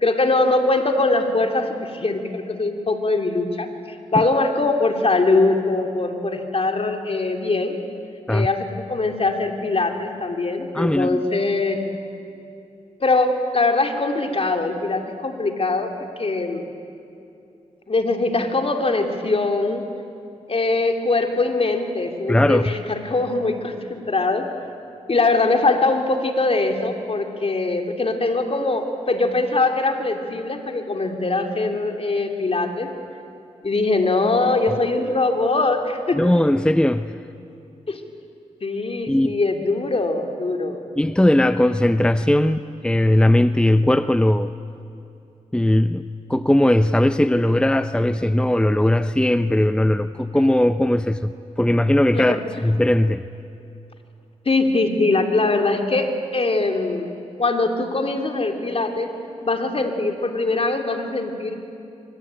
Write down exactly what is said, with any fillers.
Creo que no, no cuento con la fuerza suficiente, creo que soy un poco de mi lucha. Lo hago más como por salud, como por, por estar eh, bien. Ah. Eh, hace poco comencé a hacer pilates también. Ah, entonces, pero la verdad es complicado, el pilates es complicado porque necesitas como conexión eh, cuerpo y mente, ¿sí? Claro. Estar como muy concentrado. Y la verdad me falta un poquito de eso porque, porque no tengo como, pues yo pensaba que era flexible hasta que comencé a hacer eh, pilates y dije, no, yo soy un robot. No, ¿en serio? Sí, y, sí, es duro, duro. Y esto de la concentración eh, de la mente y el cuerpo, lo, lo, ¿cómo es? A veces lo lográs, a veces no, lo lográs siempre, o no lo, ¿cómo, cómo es eso? Porque imagino que cada vez es diferente. Sí, sí, sí, la, la verdad es que eh, cuando tú comienzas a hacer pilates, vas a sentir, por primera vez vas a sentir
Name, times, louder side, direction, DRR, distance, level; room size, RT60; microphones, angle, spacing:
voice 1, 0.0-7.8 8.3-11.8 13.0-15.9 16.2-16.7 17.9-19.8 20.5-24.5 25.1-32.9 33.6-36.4 37.9-38.0 38.6-40.8 52.1-52.4 54.4-57.1 57.4-59.1 59.4-61.6, left 3 dB, 45° left, 4 dB, 3.1 m, -22 dB
voice 2, 10.7-11.3 22.3-22.7 36.1-37.1 39.1-39.4 41.0-44.5 45.5-53.2, left 1 dB, 5° left, 11 dB, 0.6 m, -19 dB
25.5 x 24.5 x 9.0 m, 2.6 s
cardioid pair, 60°, 13 cm